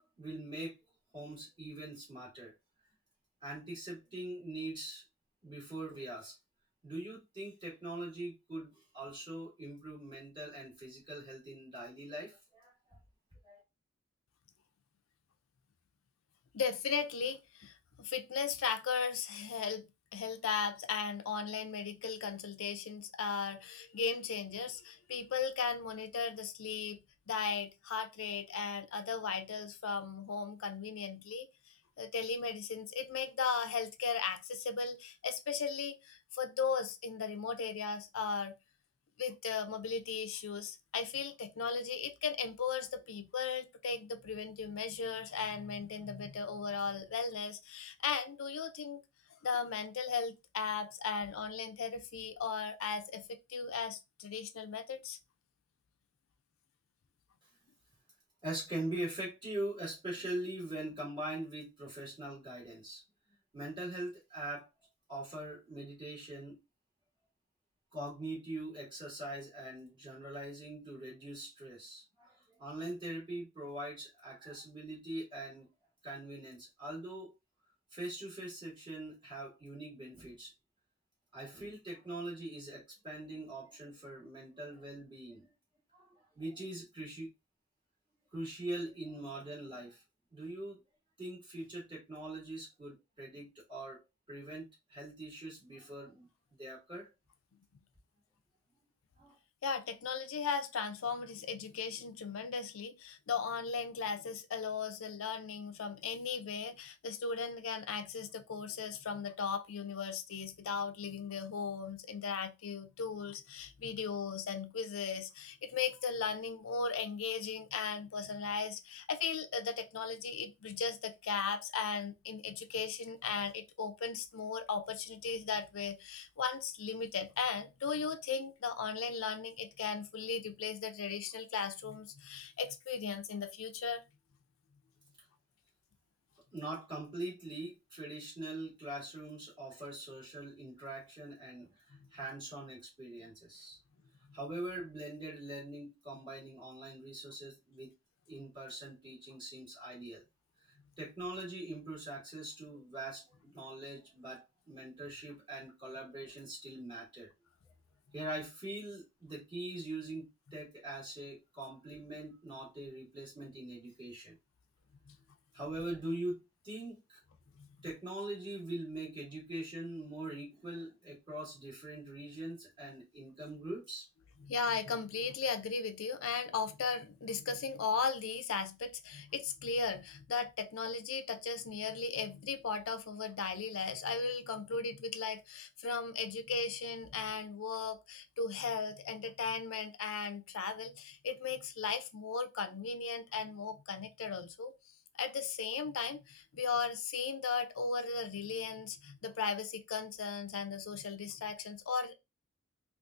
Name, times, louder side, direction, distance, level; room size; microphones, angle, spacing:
voice 1, 0.2-0.8 1.1-2.5 3.4-5.0 5.4-6.4 6.8-12.7 13.4-13.6 58.4-63.0 63.5-64.7 65.1-66.6 67.9-75.7 76.0-77.3 77.9-80.5 81.3-85.5 85.9-87.3 88.3-90.0 90.3-90.8 91.2-96.3 96.6-97.1 99.2-99.4 136.5-143.8 144.3-147.9 148.3-150.2 150.6-157.3 158.1-164.4 165.5-167.2 167.8-174.1, right 1 dB, 25° right, 1.9 m, -43 dB
voice 2, 16.5-31.5 32.0-38.5 39.2-49.0 49.3-55.2 99.6-134.0 141.9-142.0 165.1-165.2 167.6-167.7 174.4-194.7 195.1-202.1, left 5 dB, 85° left, 0.5 m, -37 dB
3.6 x 2.5 x 2.5 m
head